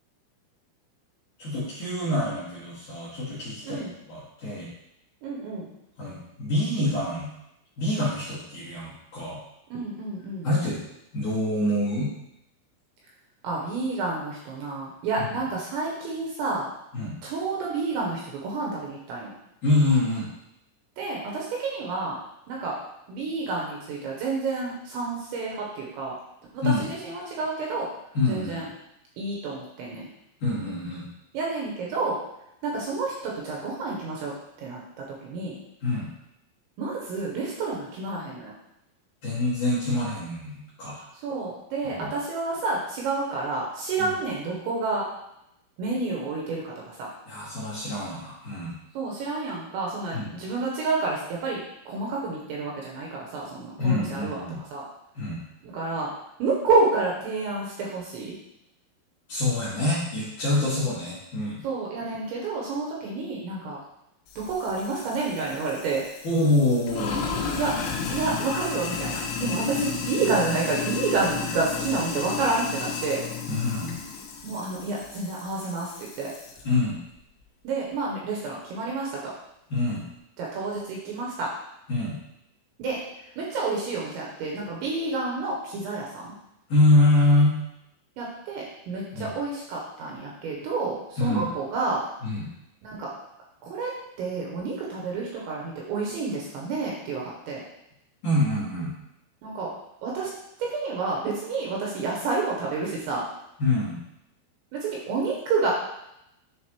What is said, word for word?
ちょっと急なんやけどさ、ちょっと聞きたいことがあって、うんうん。あの、ビーガン、ビーガンの人っているやんか。うんうんうん。あれってどう思う？あ、ビーガンの人な。いや、なんか最近さ、うん。ちょうどビーガンの人とご飯食べに行ったんよ。うんうんうん。で、私的には、なんか、ビーガンについては全然賛成派っていうか、うん。私自身は違うけど、うん全然いいと思ってんねん。うんうんうん。やねんけど、なんかその人とじゃあご飯行きましょうってなった時に、うん。まずレストランが決まらへんのよ。全然決まらへんか。そうで、私はさ違うから知らんねん、どこがメニューを置いてるかとかさ。いやそんな知らんわな。うん。そう知らんやんか。そんな、うん、自分が違うからやっぱり細かく見てるわけじゃないからさ、そのこの店あるわとかさ、うん、だから向こうから提案してほしい。そうやね、言っちゃうとそうね、うん、そうやねんけど、その時になんかどこかありますかねみたいに言われて、おお、いやいや分かるよみたいな。でも私ビーガンじゃないからビーガンが好きなお店分からんってなって、うん、もうあのいや全然合わせますって言って、うん、でまあレストラン決まりましたと、うん、じゃあ当日行きました、うん、でめっちゃ美味しいお店あって、なんかビーガンのピザ屋さん、うーんやってめっちゃ美味しかったんやけど、その子が、うん、なんかこれってお肉食べる人から見て美味しいんですかねって言わはって、うんうんうん、なんか私的には別に私野菜も食べるしさ、うん、別にお肉が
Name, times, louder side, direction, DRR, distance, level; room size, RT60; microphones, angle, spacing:
voice 1, 1.4-3.8 4.1-4.7 6.0-7.3 7.8-9.4 10.4-10.8 11.1-12.1 15.2-15.3 16.9-17.1 19.6-20.3 26.6-26.9 28.1-28.6 30.4-31.1 35.8-36.1 39.2-41.0 41.8-42.1 44.0-44.1 47.3-48.7 50.1-50.3 53.8-54.6 55.1-55.4 59.3-61.6 66.2-67.5 73.5-74.0 76.6-77.0 79.7-80.0 81.9-82.2 86.7-87.5 89.1-89.3 91.2-91.5 92.2-92.5 98.2-98.9 103.6-104.0, left 2 dB, 50° left, -10 dB, 2.8 m, -25 dB
voice 2, 5.2-5.7 9.7-10.5 13.4-16.7 17.2-19.3 21.0-22.2 22.5-22.8 23.1-26.2 26.5-27.9 28.3-28.7 29.2-30.1 31.3-32.2 32.6-34.3 34.6-34.8 35.2-35.6 36.8-38.5 41.1-45.1 45.8-47.1 48.9-54.4 54.7-54.8 55.6-56.1 56.4-58.3 61.6-63.8 64.4-66.0 67.5-67.7 68.1-73.2 74.4-76.3 77.6-79.2 80.4-81.5 82.8-83.0 83.4-86.3 88.2-92.0 92.8-93.1 93.6-93.9 94.2-97.6 99.4-99.7 100.0-100.3 100.6-103.2 104.7-105.7, right 3 dB, 75° right, -3 dB, 2.9 m, -29 dB
Sink (filling or washing), 64.3-76.6, left 5 dB, 80° left, 3.4 m, -33 dB
11.0 x 3.9 x 3.0 m, 0.84 s
omnidirectional pair, 5.9 m